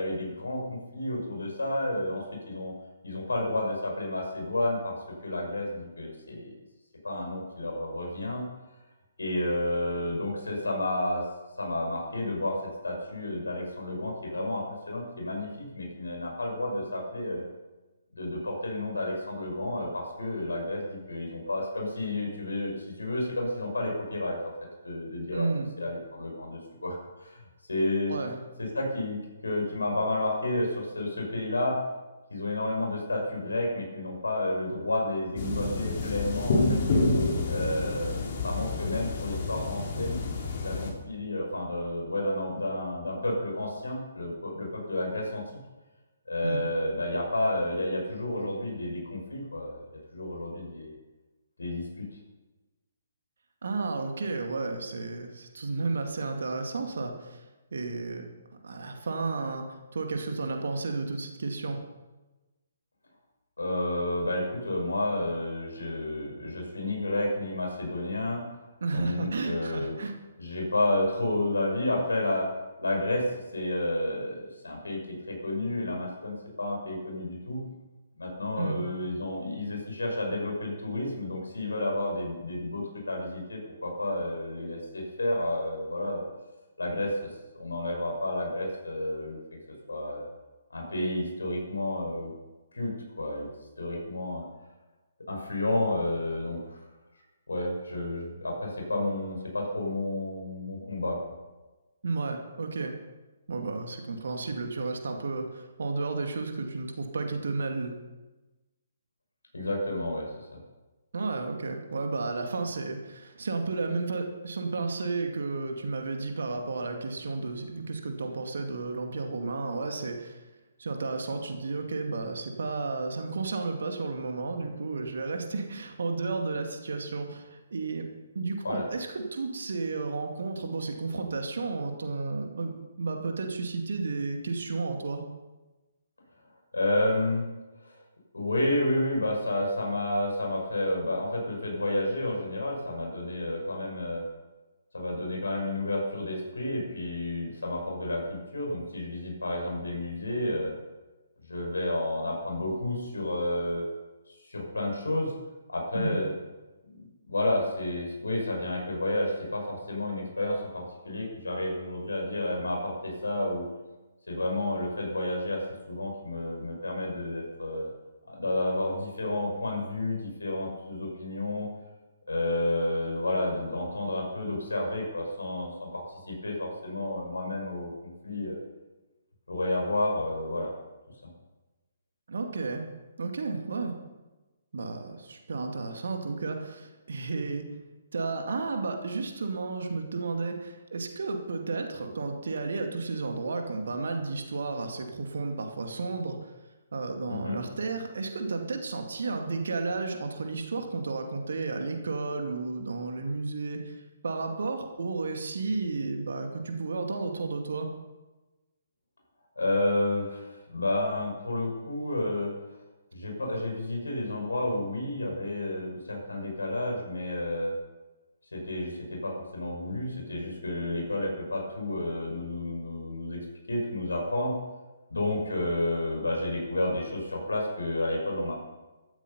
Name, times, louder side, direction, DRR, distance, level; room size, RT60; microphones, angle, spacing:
voice 1, 0.0-2.7 3.0-4.9 5.2-6.6 7.0-8.4 9.2-11.2 11.6-12.6 12.8-17.4 18.1-24.4 24.8-25.5 25.8-27.4 27.7-28.2 28.6-31.8 32.3-36.8 37.5-40.2 40.6-45.4 46.3-49.8 50.1-50.9 51.6-52.1 63.6-68.4 68.9-69.9 70.4-72.5 72.8-73.2 73.5-77.6 78.2-86.2 86.8-87.3 87.5-89.4 89.9-90.2 90.7-92.3 92.7-93.5 93.8-94.4 95.3-96.8 97.5-101.2 109.5-110.3 128.6-128.8 136.7-137.4 137.8-138.0 138.3-144.2 144.9-150.7 151.5-153.8 154.3-155.3 155.7-156.3 156.8-163.7 164.3-165.6 165.9-167.9 168.3-171.7 172.3-178.6 179.5-180.7 181.2-181.3 197.3-197.6 209.6-212.5 213.1-217.7 218.5-223.4 223.7-224.5 225.1-228.5, left 1 dB, 70° left, 1 dB, 6.0 m, -31 dB
voice 2, 25.3-25.7 28.1-28.4 46.4-46.7 53.6-57.5 57.7-58.3 58.6-61.8 68.8-70.1 78.6-78.8 102.0-102.9 103.5-108.0 111.1-120.4 120.8-128.1 128.3-135.2 155.9-156.2 182.3-182.8 183.2-183.9 184.7-187.7 188.1-196.5 196.9-204.0 204.2-207.9, right 3 dB, 55° right, 4 dB, 2.3 m, -32 dB
sound 1, 35.4-40.9, left 2 dB, 40° left, 3.4 m, -28 dB
15.0 x 13.5 x 5.6 m, 1.1 s
figure-of-eight pair, 130°, 0 cm